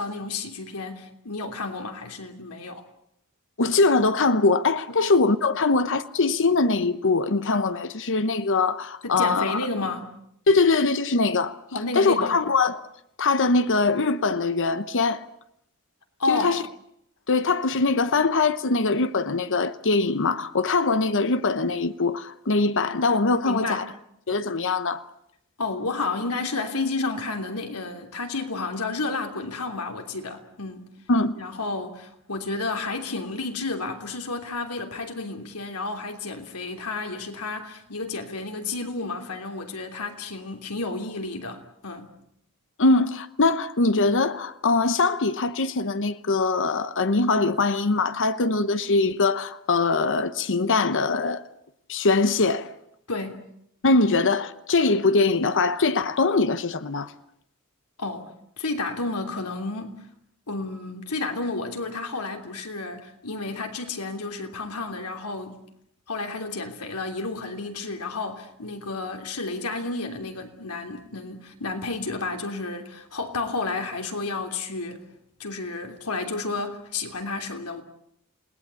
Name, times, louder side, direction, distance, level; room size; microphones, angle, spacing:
voice 1, 0.0-2.8 4.9-5.0 9.0-10.2 11.7-12.4 16.2-16.5 23.4-23.9 25.6-30.9 31.4-42.1 53.1-53.4 58.0-58.3 58.6-60.0 60.5-65.6 66.1-75.0 75.4-77.8, left 3 dB, 80° left, 3.2 m, -31 dB
voice 2, 3.6-9.6 10.5-11.6 11.9-12.8 13.2-15.2 16.3-16.6 17.3-23.8 24.3-25.0 31.1-31.3 42.8-51.4 51.9-52.7 53.8-57.1, left 3 dB, 60° left, 1.0 m, -22 dB
29.0 x 18.5 x 8.4 m
head